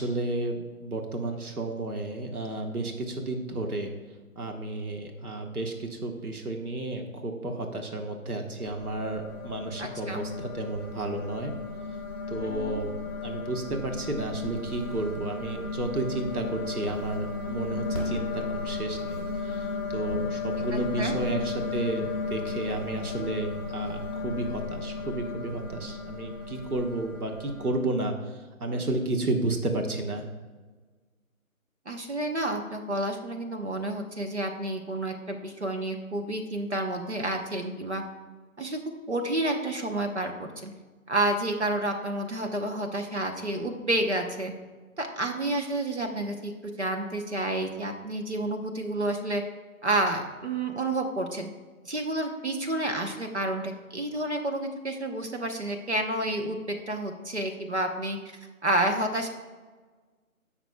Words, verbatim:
আসলে বর্তমান সময়ে আ বেশ কিছুদিন ধরে আমি আ বেশ কিছু বিষয় নিয়ে খুব হতাশার মধ্যে আছি। আমার মানসিক আচ্ছা। অবস্থা তেমন ভালো নয়। তো আমি বুঝতে পারছি না আসলে কি করব? আমি যতই চিন্তা করছি আমার মনে হচ্ছে চিন্তার কোনো শেষ নেই। তো সবগুলো হ্যাঁ, হ্যাঁ। বিষয় একসাথে দেখে আমি আসলে আ খুবই হতাশ, খুবই, খুবই হতাশ। আমি কি করব বা কি করব না আমি আসলে কিছুই বুঝতে পারছি না। আসলে না আপনার গলা শুনে কিন্তু মনে হচ্ছে যে আপনি কোনো একটা বিষয় নিয়ে খুবই চিন্তার মধ্যে আছেন কিংবা আসলে খুব কঠিন একটা সময় পার করছেন। আ যে কারণে আপনার মধ্যে হয়তোবা হতাশা আছে, উদ্বেগ আছে। তো আমি আসলে যদি আপনার কাছে একটু জানতে চাই যে আপনি যে অনুভূতিগুলো আসলে আ উম অনুভব করছেন, সেগুলোর পিছনে আসলে কারণটা কি? এই ধরনের কোনো কিছু কি আসলে বুঝতে পারছেন যে কেন এই উদ্বেগটা হচ্ছে কিংবা আপনি আ হতাশ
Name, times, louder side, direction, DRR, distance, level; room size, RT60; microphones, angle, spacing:
voice 1, 0.0-3.9 4.4-11.5 12.3-12.9 13.2-30.3, right 2 dB, 85° right, 3 dB, 1.4 m, -32 dB
sound 1, 8.6-27.8, left 3 dB, 10° right, 2.7 m, -34 dB
voice 2, 9.8-10.2 12.5-12.8 21.0-21.2 31.9-38.0 38.6-38.8 39.1-40.7 41.1-44.5 45.0-49.4 49.8-51.5 51.9-56.6 56.9-58.2 58.6-59.3, right 1 dB, 50° right, 4 dB, 0.9 m, -30 dB
15.0 x 5.9 x 2.2 m, 1.4 s
figure-of-eight pair, 180°, 43 cm